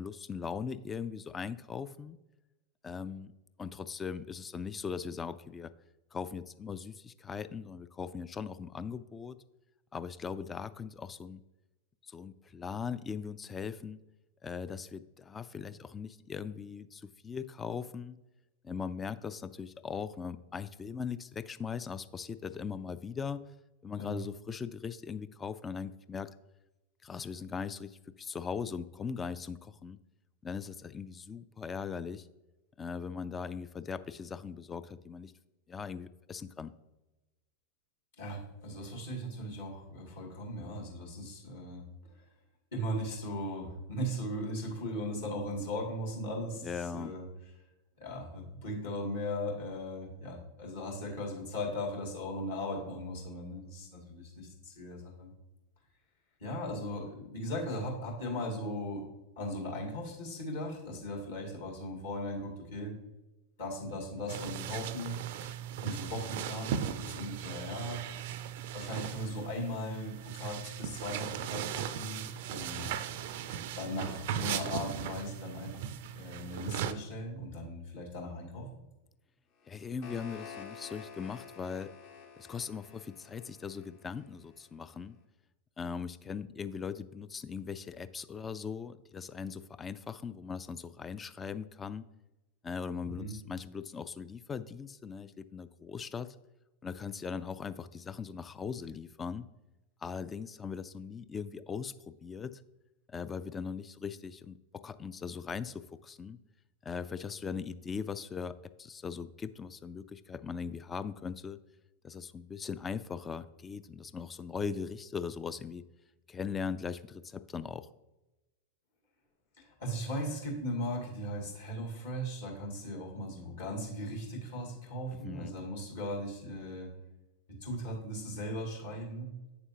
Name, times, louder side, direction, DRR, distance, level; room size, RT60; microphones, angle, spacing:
voice 1, 0.0-2.2 2.8-3.3 3.6-5.7 6.1-9.4 9.9-11.4 12.0-14.0 14.4-18.2 18.6-23.4 23.8-26.3 27.0-30.0 30.4-32.3 32.8-35.3 35.7-36.7 46.6-47.2 79.7-81.9 82.4-85.2 85.8-92.0 92.6-96.4 96.8-99.5 100.0-102.6 103.1-106.4 106.8-111.6 112.0-115.8 116.3-117.9 125.2-125.6, left 6 dB, 20° left, 14 dB, 0.3 m, -40 dB
voice 2, 38.2-41.8 42.2-42.3 42.7-47.3 48.0-55.3 56.4-59.0 59.4-62.9 63.6-65.6 65.8-68.0 68.7-73.0 73.8-75.9 76.1-78.7 93.0-93.3 119.6-126.9 127.6-129.3, equal, 60° left, -1 dB, 2.3 m, -38 dB
sound 1, 64.3-76.9, right 9 dB, 50° right, 0.4 m, -38 dB
sound 2, 79.6-84.7, left 7 dB, 45° left, 0.8 m, -50 dB
8.6 x 6.8 x 2.8 m, 1.0 s
figure-of-eight pair, 90°, 0 cm